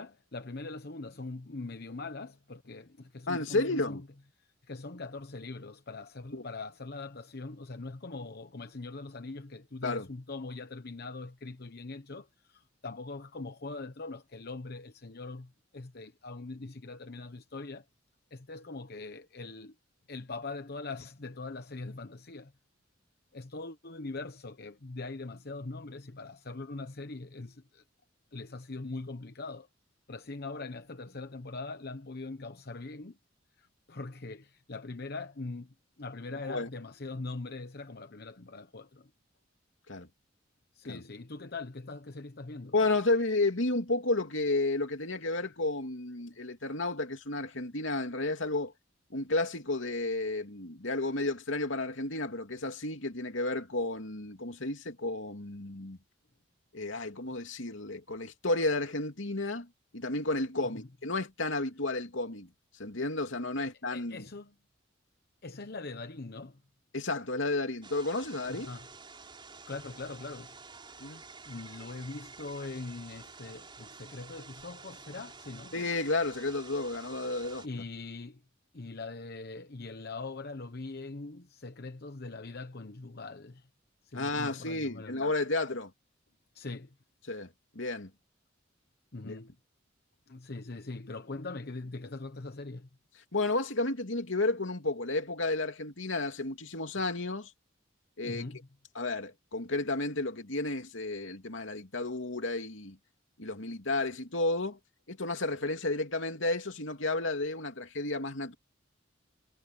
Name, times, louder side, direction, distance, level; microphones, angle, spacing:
voice 1, 0.0-4.0 4.7-17.8 18.3-19.7 20.1-22.5 23.3-27.8 28.3-29.7 30.1-33.2 33.6-39.1 40.7-42.7 60.6-60.9 63.6-64.5 65.4-66.6 68.5-68.9 69.7-70.5 71.5-75.7 77.6-78.4 78.7-83.7 84.0-85.2 86.5-86.9 89.1-89.5 90.3-92.9 98.2-98.6, left 3 dB, 55° left, 1.0 m, -42 dB
voice 2, 3.3-4.0 6.3-6.4 9.8-10.1 36.3-36.7 39.9-40.1 40.9-41.0 42.7-48.7 49.1-56.0 56.7-59.7 59.9-62.5 62.8-64.2 66.9-68.7 71.0-71.2 75.7-77.7 84.1-85.9 87.3-87.5 87.7-88.1 89.2-89.4 93.3-97.5 98.2-98.4 98.9-103.0 103.4-104.8 105.1-108.5, left 2 dB, 80° left, 2.8 m, -32 dB
sound 1, 67.8-77.7, right 4 dB, 25° right, 5.3 m, -50 dB
head